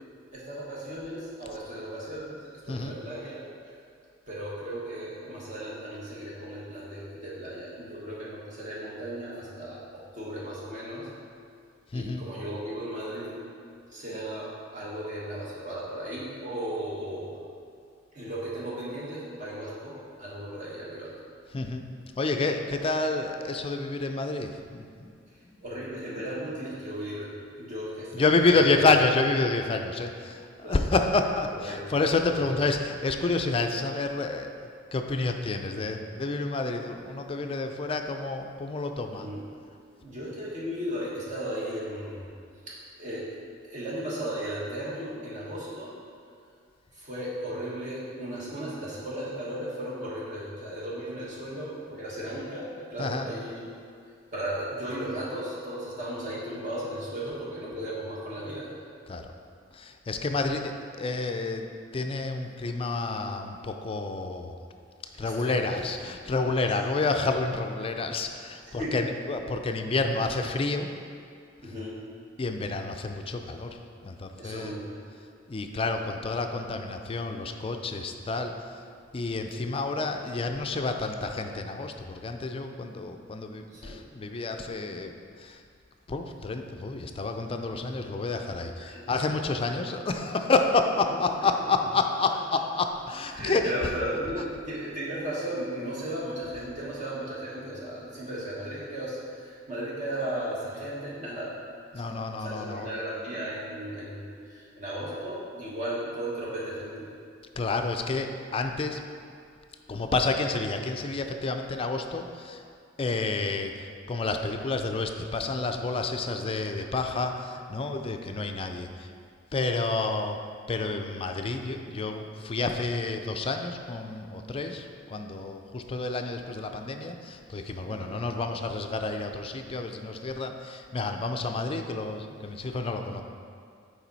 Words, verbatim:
estas vacaciones, ahora estoy de vacaciones, estoy en la Ujú. playa, pero creo que más adelante también seguiré con el plan de, de playa. Yo creo que no pasaré montaña hasta octubre más o menos. Y Ujú. como yo vivo en Madrid, sea algo de Lago Cerrada por ahí, o y lo que tengo pendiente, País Vasco, algo por ahí arriba. Ujú. Oye, ¿qué, qué tal eso de vivir en Madrid? Horrible, en verano tienes que huir. Yo que Yo he estuve vivido diez años, yo he vivido diez años, ¿eh? Por eso te preguntáis, es curiosidad saber eh, qué opinión tienes de, de vivir en Madrid. Uno que viene de fuera, ¿cómo, cómo lo toma? Mm, Yo este he vivido, he estado ahí en, eh, el año pasado y el anteaño, en agosto, fue horrible. Unas, unas, las olas de calor fueron horribles. O sea, de dormir en el suelo, porque era cerámica, en plan, Ajá. ahí, para, yo y los gatos, todos estábamos ahí tumbados en el suelo porque no podíamos más con la vida. Claro. Es que Madrid eh, tiene un clima un poco reguleras, reguleras, no voy a dejarlo en reguleras, porque, porque en invierno hace frío Ujú. y en verano hace mucho calor. Entonces, Eso, y claro, con toda la contaminación, los coches, tal, y encima ahora ya no se va tanta gente en agosto, porque antes yo cuando, cuando vi- sí. vivía hace Uf, treinta, uy, estaba contando los años, lo voy a dejar ahí. Hace muchos años. Pero, pero ti- tienes razón, no se va mucha gente, no se va mucha gente, o sea, siempre decía, Madrid que vas- Madrid queda esa gente, nada. No, no, O no, sea, no, si te pones no. al día en, en, en agosto, igual todo el tropel de gente. Claro, es que antes, como pasa aquí en Sevilla, aquí en Sevilla efectivamente en agosto, eh, como las películas del oeste, pasan las bolas esas de, de paja, ¿no? De que no hay nadie. Pero, pero en Madrid yo, yo fui hace dos años con- o tres, cuando justo el año después de la pandemia, pues dijimos, bueno, no nos vamos a arriesgar a ir a otro sitio, a ver si nos cierra. Venga, vamos a Madrid, que, los, que mis hijos no lo conocen.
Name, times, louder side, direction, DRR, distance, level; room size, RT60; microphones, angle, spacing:
voice 1, 0.3-2.4 2.7-3.7 4.3-9.8 10.1-11.1 11.9-13.4 13.9-17.3 18.1-21.1 25.6-28.8 30.6-30.8 31.5-31.8 32.2-32.4 39.1-39.4 40.0-42.3 42.7-43.3 43.6-45.9 46.9-53.6 54.3-58.7 63.2-63.3 65.2-65.6 66.4-66.5 68.6-68.9 71.6-71.9 74.4-75.0 83.7-84.0 88.8-89.0 91.4-91.5 92.3-92.4 93.3-101.5 101.9-107.1 127.9-128.1, right 1 dB, 40° right, -6 dB, 1.2 m, -36 dB
voice 2, 11.9-12.2 21.5-21.9 22.2-25.1 25.5-25.6 28.1-39.3 53.0-53.3 59.1-59.3 59.7-61.7 61.9-64.5 65.2-70.9 72.4-74.8 75.5-78.5 79.1-85.1 85.4-85.6 86.1-93.7 101.9-102.9 107.6-109.0 109.9-112.6 113.0-119.1 119.5-120.4 120.7-133.2, left 3 dB, 30° left, 6 dB, 0.4 m, -29 dB
7.2 x 4.7 x 4.0 m, 2.3 s
head